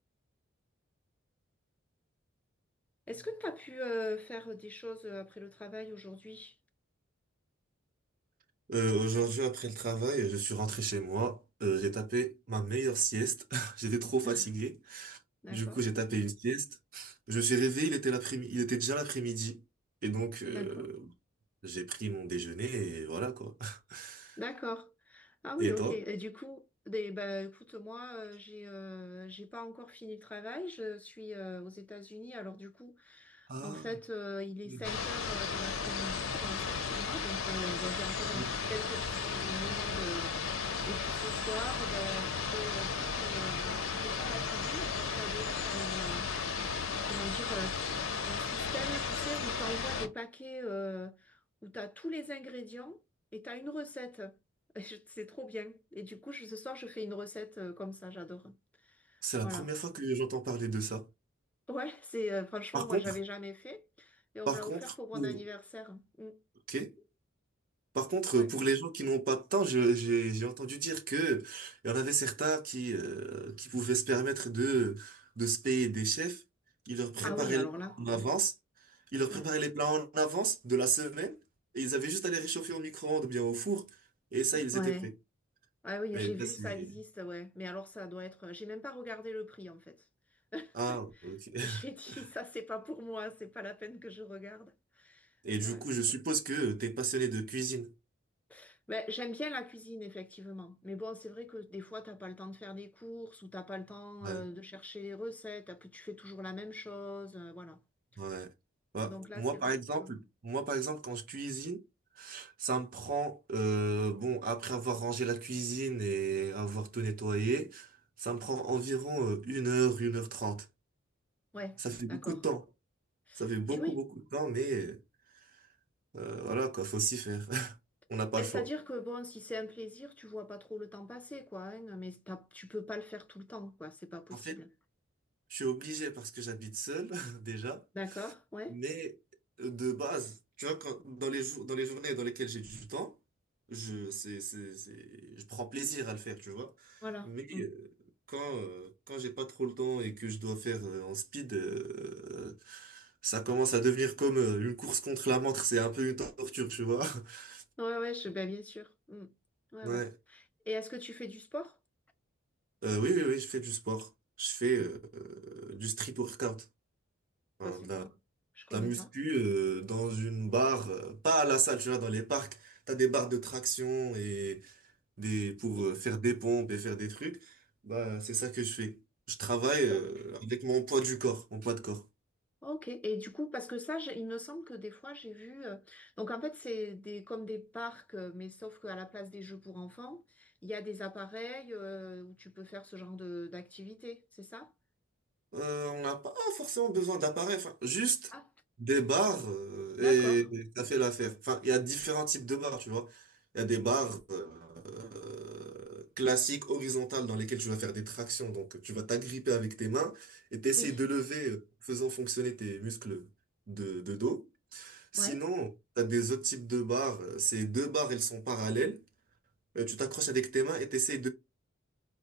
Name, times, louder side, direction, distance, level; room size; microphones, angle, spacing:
voice 1, 3.1-6.5 14.2-14.5 15.4-15.8 20.5-20.9 24.4-48.0 48.2-53.0 53.3-54.3 54.7-58.5 59.4-59.7 61.7-66.4 68.3-68.5 77.2-77.9 79.3-79.5 84.5-85.1 85.8-90.0 90.5-91.0 91.6-94.7 95.0-95.3 95.6-95.8 98.5-107.8 108.3-108.4 109.0-110.2 121.5-121.8 122.1-122.4 123.3-123.4 123.7-124.0 128.4-134.7 137.9-138.8 147.0-147.7 157.8-159.3 159.7-160.0 160.3-161.7 167.6-168.1 168.6-169.1 175.8-175.9 179.9-180.0 182.6-194.7 198.3-198.4 200.0-200.4 210.8-211.0 215.1-215.4, left 1 dB, 5° left, 0.4 m, -42 dB
voice 2, 8.7-15.2 15.5-16.7 16.9-19.6 20.0-21.1 21.6-24.4 25.6-25.9 33.5-33.9 38.3-38.5 59.2-61.0 62.7-63.1 64.5-64.8 65.1-65.4 66.7-66.9 67.9-76.4 76.9-77.7 78.0-78.5 79.1-81.4 81.7-83.9 84.3-85.1 86.1-86.9 90.7-92.1 95.4-97.9 104.2-104.4 108.2-108.5 108.9-111.8 112.2-117.9 118.2-120.6 121.8-122.6 123.4-124.1 124.3-125.0 126.1-127.7 128.1-128.6 134.3-134.5 135.5-137.8 138.7-139.1 139.6-143.1 143.7-147.0 147.2-147.7 148.3-157.6 159.8-160.1 162.8-164.1 164.4-166.6 167.6-168.0 168.7-174.7 175.2-177.5 177.8-179.0 179.3-182.0 195.5-198.3 198.8-203.2 203.5-211.6 211.8-213.3 213.7-214.5 214.7-215.7 216.0-219.0 219.7-221.3, right 4 dB, 45° right, 0.6 m, -33 dB
sound 1, 34.8-50.1, left 5 dB, 80° left, 0.6 m, -34 dB
4.3 x 2.1 x 2.8 m
head